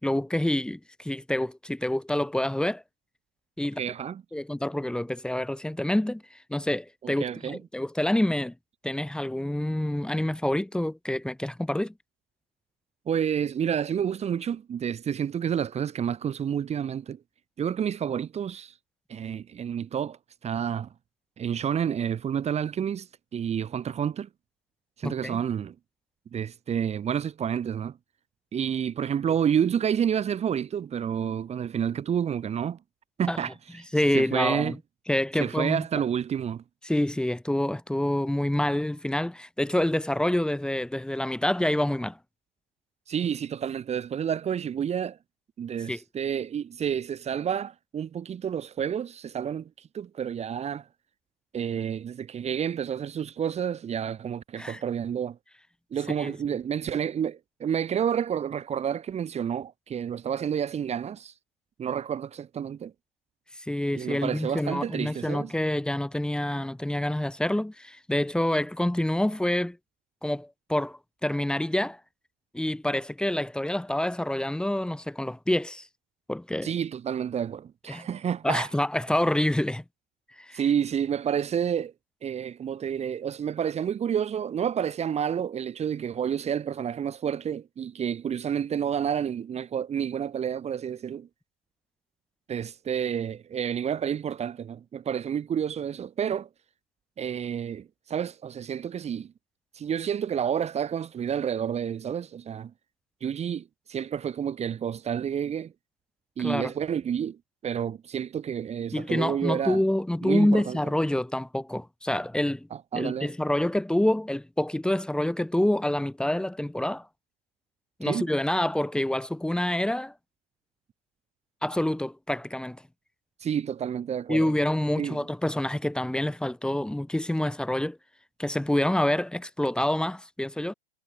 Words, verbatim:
lo busques y si te, gus- si te gusta lo puedas ver. Y Ok, también ajá. te voy a contar porque lo empecé a ver recientemente. No sé, ¿te Ok, gusta, ok. te gusta el anime? ¿Tienes algún anime favorito que me quieras compartir? Pues mira, sí me gusta mucho. De este, siento que es de las cosas que más consumo últimamente. Yo creo que mis favoritos eh, en mi top está en Shonen, eh, Full Metal Alchemist y Hunter x Hunter. Siento que Ok. son de este, buenos exponentes, ¿no? Y por ejemplo, Jujutsu Kaisen iba a ser favorito, pero con el final que tuvo, como que no. Se Sí, no, fue, que, que se fue fue un... hasta lo último. Sí, sí, estuvo, estuvo muy mal el final. De hecho, el desarrollo desde, desde la mitad ya iba muy mal. Sí, sí, totalmente. Después del arco de Shibuya, de Sí, este, y se, se salva un poquito los juegos, se salvan un poquito, pero ya eh, desde que Gege empezó a hacer sus cosas, ya como que fue perdiendo. Lo sí, como que sí. le- mencioné, me, me creo recor- recordar que mencionó que lo estaba haciendo ya sin ganas, no recuerdo exactamente, Sí, y sí, me él pareció mencionó, bastante él triste, mencionó ¿sabes? que ya no tenía, no tenía ganas de hacerlo. De hecho, él continuó, fue como por terminar y ya. Y parece que la historia la estaba desarrollando, no sé, con los pies. Porque Sí, totalmente de acuerdo. estaba, estaba horrible. Sí, sí, me parece, eh, ¿cómo te diré? O sea, me parecía muy curioso, no me parecía malo el hecho de que Goyo sea el personaje más fuerte y que curiosamente no ganara ninguna, co- ninguna pelea, por así decirlo. Este, eh, ninguna pelea importante, ¿no? Me pareció muy curioso eso, pero, eh, ¿sabes? O sea, siento que sí, sí, yo siento que la obra estaba construida alrededor de él, ¿sabes? O sea, Yuji siempre fue como que el costal de Gege y es Claro. bueno Yuji, pero siento que eh, Y que Satoru no, Gojo no era tuvo, no tuvo muy un importante. desarrollo tampoco. O sea, el, Á- el Ándale. desarrollo que tuvo, el poquito desarrollo que tuvo a la mitad de la temporada, no ¿Sí? sirvió de nada porque igual su cuna era absoluto prácticamente. Sí, totalmente de Y acuerdo. hubieron muchos Sí, otros personajes que también les faltó muchísimo desarrollo, que se pudieron haber explotado más, pienso yo.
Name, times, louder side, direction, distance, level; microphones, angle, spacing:
voice 1, 0.0-2.8 3.6-3.8 4.3-8.5 8.8-11.9 25.0-25.4 33.3-33.4 33.9-34.8 35.1-35.8 36.8-42.2 45.9-46.0 54.6-54.8 56.2-56.3 63.6-69.8 70.2-72.0 72.5-75.9 76.3-76.7 77.9-78.0 78.4-79.8 80.4-80.6 106.4-106.7 108.9-112.7 112.9-117.1 118.0-120.1 121.6-122.8 124.3-128.0 128.4-130.7, left 1 dB, 5° left, 4.8 m, -27 dB
voice 2, 3.8-4.2 7.0-7.6 13.1-17.2 17.6-18.7 19.1-20.9 21.4-24.3 25.0-25.7 26.3-28.0 28.5-32.8 33.2-33.9 34.1-34.8 35.4-36.6 43.1-45.2 45.6-50.9 51.5-55.4 55.9-61.3 61.8-62.9 63.9-65.5 76.6-78.7 80.5-81.9 82.2-91.3 92.5-96.5 97.2-99.3 99.7-102.7 103.2-105.7 106.4-107.4 107.6-109.8 110.2-110.8 112.7-113.3 118.0-118.3 123.4-124.5 125.0-125.2, right 8 dB, 20° right, 4.2 m, -29 dB
supercardioid pair, 135°, 29 cm